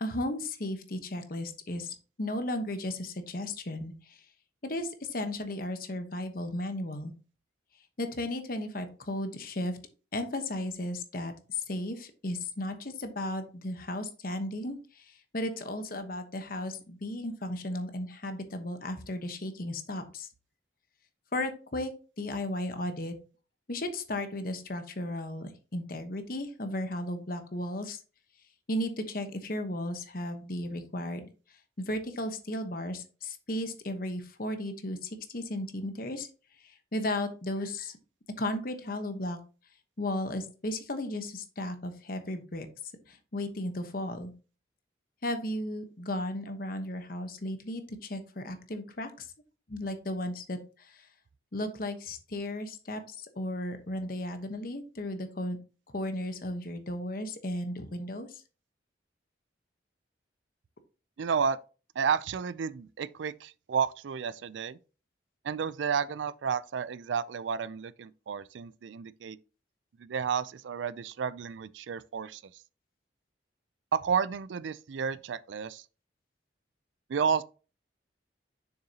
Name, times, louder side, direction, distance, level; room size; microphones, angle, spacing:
voice 1, 0.0-4.2 4.6-7.1 8.0-9.8 10.1-20.3 21.3-21.9 22.2-23.1 23.7-28.0 28.7-31.2 31.8-36.3 36.6-38.0 38.4-39.4 40.0-42.7 43.1-44.3 45.2-49.3 49.7-51.1 51.5-55.6 55.9-58.4, left 1 dB, 50° left, 1.0 m, -35 dB
voice 2, 61.2-61.6 62.0-64.8 65.4-69.4 70.0-72.6 73.9-75.8 77.1-77.4, right 6 dB, 75° right, 0.4 m, -31 dB
6.8 x 6.7 x 2.8 m
head